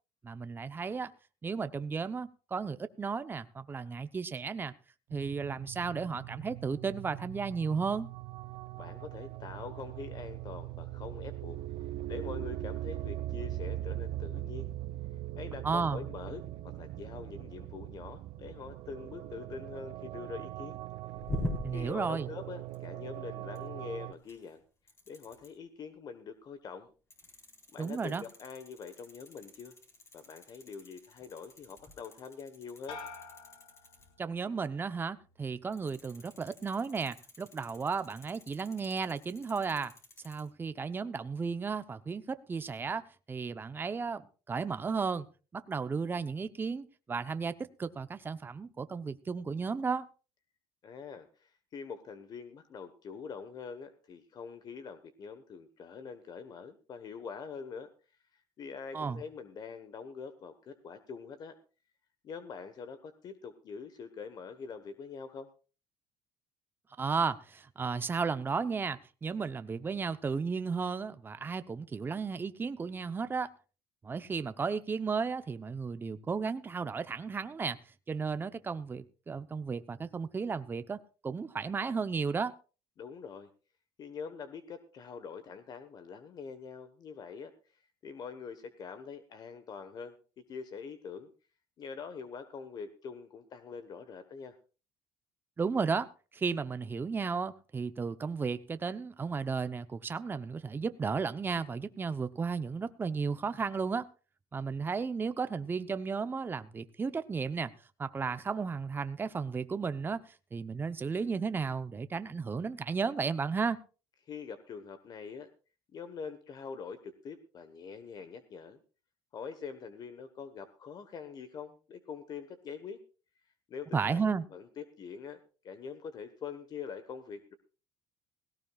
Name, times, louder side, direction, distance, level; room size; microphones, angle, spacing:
voice 1, 0.2-1.1 1.4-4.7 5.1-8.1 15.6-16.1 21.6-22.3 27.8-28.2 34.2-39.9 40.2-44.2 44.5-45.3 45.5-50.1 58.9-59.2 67.0-73.5 74.0-77.8 78.1-82.5 95.6-96.1 96.3-104.1 104.5-107.7 108.0-113.8 123.9-124.4, right 5 dB, 20° right, 0.8 m, -34 dB
sound 1, 5.1-24.1, right 14 dB, 65° right, 0.5 m, -41 dB
voice 2, 8.8-11.6 12.0-14.7 15.4-20.8 21.7-24.6 25.1-26.9 27.7-29.7 30.1-33.0 50.8-57.9 58.3-61.5 62.2-65.5 83.0-83.5 84.0-91.3 91.8-94.6 114.2-115.5 115.9-118.8 119.3-123.0 123.7-127.5, left 6 dB, 45° left, 1.2 m, -44 dB
sound 2, 21.2-21.9 22.6-22.9 23.5-23.6 24.1-24.6 24.9-25.5 27.1-34.1 35.7-40.5, left 1 dB, 25° left, 4.3 m, -45 dB
sound 3, 32.9-34.6 35.0-35.6, left 4 dB, 65° left, 2.7 m, -48 dB
17.5 x 17.5 x 2.4 m
cardioid pair, 110°, 10 cm